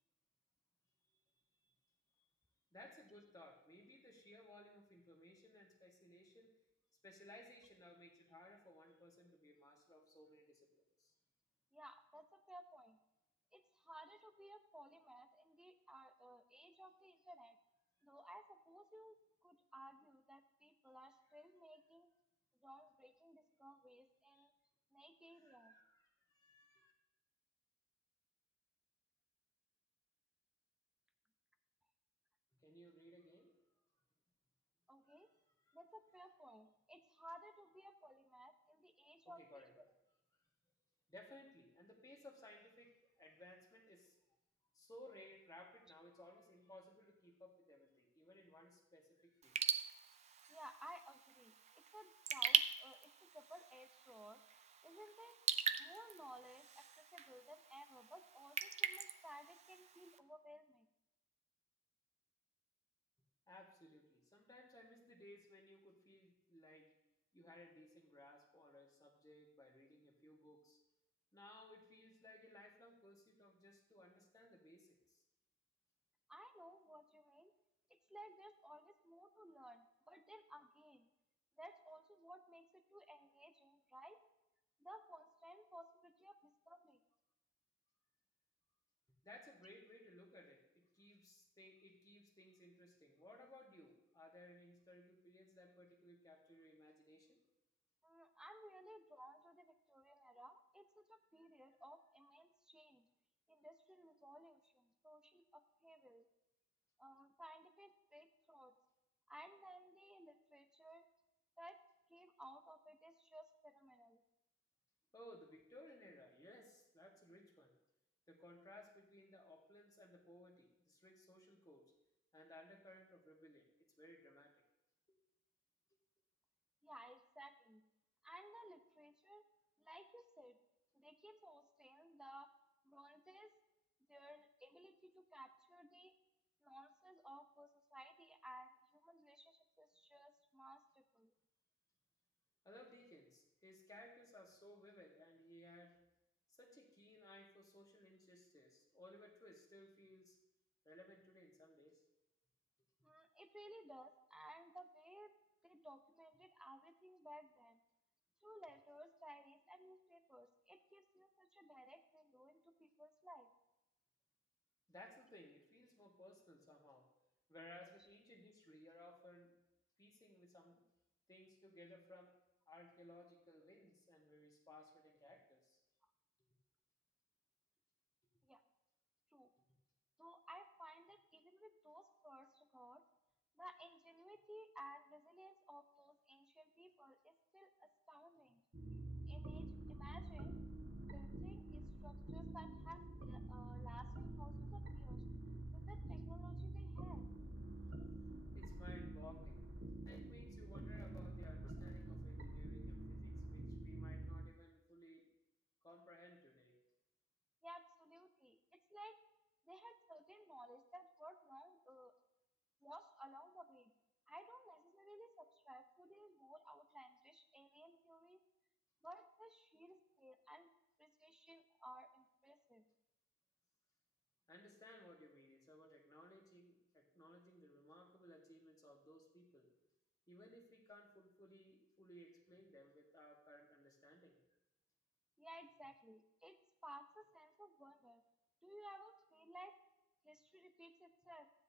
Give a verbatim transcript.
That's a good thought. Maybe the sheer volume of information and specialization specialization now makes it harder for one person to be a master of so many disciplines. Yeah, that's a fair point. It's harder to be a polymath in the uh, uh, age of the internet, though I suppose you could argue that people are still making groundbreaking discoveries in niche areas. Can you read again? Okay, that's a fair point. It's harder to be a polymath in the age Okay, of got it, the got it. Definitely. And the pace of scientific advancement is so ra- rapid now, it's almost impossible to keep up with everything, even in one specific field. Yeah, I agree. It's a doubt, uh, it's a double-edged sword, isn't it? More knowledge accessible than ever, but also so much that it can feel overwhelming. Absolutely. Sometimes I miss the days when you could feel like you had a decent grasp on a subject by reading a few books. Now it feels like a lifelong pursuit of just to understand the basics. I know what you mean. It's like there's always more to learn, but then again, that's also what makes it too engaging, right? The constant possibility of discovery. That's a great way to look at it. It keeps th- it keeps things interesting. What about you? Are there any historical periods that particularly capture your imagination? Mm, I'm really drawn to the Victorian era. It's such a period of immense change, industrial revolution, social upheaval, um, scientific breakthroughs, and then the literature that came out of it is just phenomenal. Oh, the Victorian era. Yes, that's a rich one. The contrast between the opulence and the poverty, the strict social codes, and the undercurrent of rebellion. It's very dramatic. Yeah, exactly. And the literature, like you said, Dickens Austen, the Brontes, their ability to capture the nonsense of a society and human relationships is just masterful. I love Dickens. His characters are so vivid, and he had such a keen eye for social injustice. Oliver Twist still feels relevant today in some ways. Mm, it really does, and the way they documented everything back then, through letters, diaries, and newspapers, it gives you such a direct window into people's lives. That's the thing, it feels more personal somehow. Whereas with ancient history, you're often piecing with some things together from archaeological links and very sparse written characters. Yeah, true. Though I find that even with those first records, the ingenuity and resilience of those ancient people is still astounding. Image, imagine building structures that have uh, lasted thousands of years with the technology they had. It's mind boggling. And it makes you wonder about the understanding of engineering and physics, which we might not even fully comprehend today. Yeah, absolutely. It's like they had certain knowledge that got wrong, uh, lost along the way. I don't necessarily subscribe to the more outlandish alien theories, but the sheer scale and precision are impressive. I understand what you mean. It's about acknowledging acknowledging the remarkable achievements of those people, even if we can't full, fully fully explain them with our current understanding. Yeah, exactly. It sparks a sense of wonder. Do you ever feel like history repeats itself?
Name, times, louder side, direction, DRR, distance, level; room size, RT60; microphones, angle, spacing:
voice 1, 2.7-6.5 7.0-11.1 24.3-24.4 25.3-26.1 26.3-26.9 32.6-33.5 35.0-35.2 35.6-35.8 39.2-39.9 41.1-44.2 44.7-49.6 63.5-66.9 67.3-70.8 71.3-75.2 89.2-97.4 115.1-117.7 118.3-121.8 122.3-124.5 125.1-125.2 142.6-146.0 146.5-150.4 150.8-152.0 164.9-167.1 167.5-169.6 170.0-170.8 171.3-172.3 172.7-175.8 198.5-199.6 200.0-205.3 205.8-206.7 224.5-229.7 230.3-234.4, left 1 dB, 20° left, 0 dB, 1.6 m, -61 dB
voice 2, 11.7-13.0 13.5-17.6 18.0-22.1 22.5-24.5 24.9-25.7 34.9-35.3 35.7-39.6 50.5-54.4 54.8-55.4 55.8-60.9 76.3-77.5 77.9-81.1 81.6-84.2 84.8-87.0 98.0-103.1 103.5-106.3 107.0-108.7 109.3-111.0 111.6-111.8 112.1-114.2 126.8-127.8 128.2-129.4 129.8-130.6 130.9-132.5 132.8-133.5 134.1-136.1 136.6-141.3 153.0-155.3 155.6-157.8 158.4-163.5 178.4-178.6 179.3-179.5 180.2-183.0 183.5-188.6 189.3-190.5 191.1-195.2 195.7-197.2 207.6-208.6 208.9-209.2 209.6-212.1 212.8-213.9 214.3-218.4 219.0-220.7 221.0-222.8 235.4-236.6 236.8-238.2 238.6-239.7 240.2-241.5, equal, 5° right, 7 dB, 0.7 m, -59 dB
Raindrop / Drip, 49.4-60.2, right 7 dB, 35° right, 0.5 m, -42 dB
sound 1, 188.7-204.5, right 1 dB, 70° right, 1.6 m, -48 dB
14.5 x 9.9 x 2.8 m, 0.92 s
head